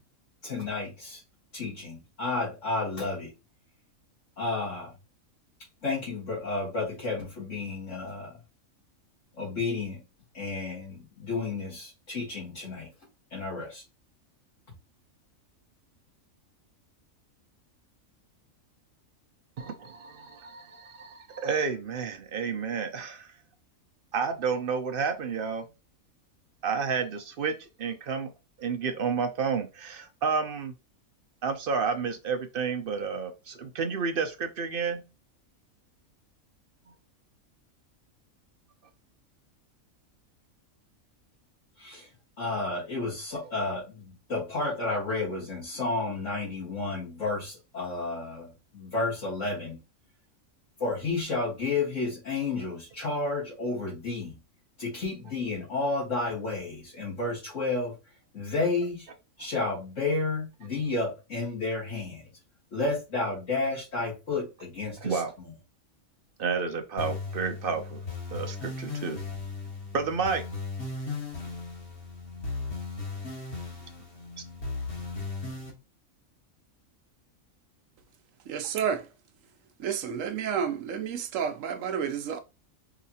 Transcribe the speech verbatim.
tonight's teaching. I I love it. Uh, thank you, uh, Brother Kevin, for being uh, obedient and doing this teaching tonight. And I rest. Amen. Amen. I don't know what happened, y'all. I had to switch and come and get on my phone. Um, I'm sorry, I missed everything, but uh, can you read that scripture again? Uh, it was uh, the part that I read was in Psalm ninety-one, verse uh, verse eleven. For he shall give his angels charge over thee, to keep thee in all thy ways. In verse twelve, they shall bear thee up in their hands, lest thou dash thy foot against a wow. stone. That is a powerful, very powerful uh, scripture too. Brother Mike. Yes, sir. Listen, let me um let me start. By by the way, this is a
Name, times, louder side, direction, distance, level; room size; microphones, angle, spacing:
voice 1, 0.4-1.2 1.5-3.3 4.4-4.9 5.8-8.3 9.4-10.0 10.3-12.9 13.3-13.8 41.8-42.1 42.4-49.8 50.8-54.4 54.8-57.9 58.3-59.1 59.4-62.2 62.7-65.2, left 3 dB, 65° left, 1.9 m, -31 dB
voice 2, 19.6-23.3 24.1-25.7 26.6-28.3 28.6-30.7 31.4-35.0 42.4-42.5 43.3-43.4 65.0-65.3 66.4-68.0 68.3-69.2 69.9-70.4, right 5 dB, 50° right, 0.7 m, -30 dB
sound 1, 67.0-75.7, left 3 dB, 45° left, 1.6 m, -37 dB
voice 3, 78.5-79.0 79.8-82.4, right 7 dB, 70° right, 1.0 m, -30 dB
4.9 x 2.9 x 2.7 m
omnidirectional pair, 1.4 m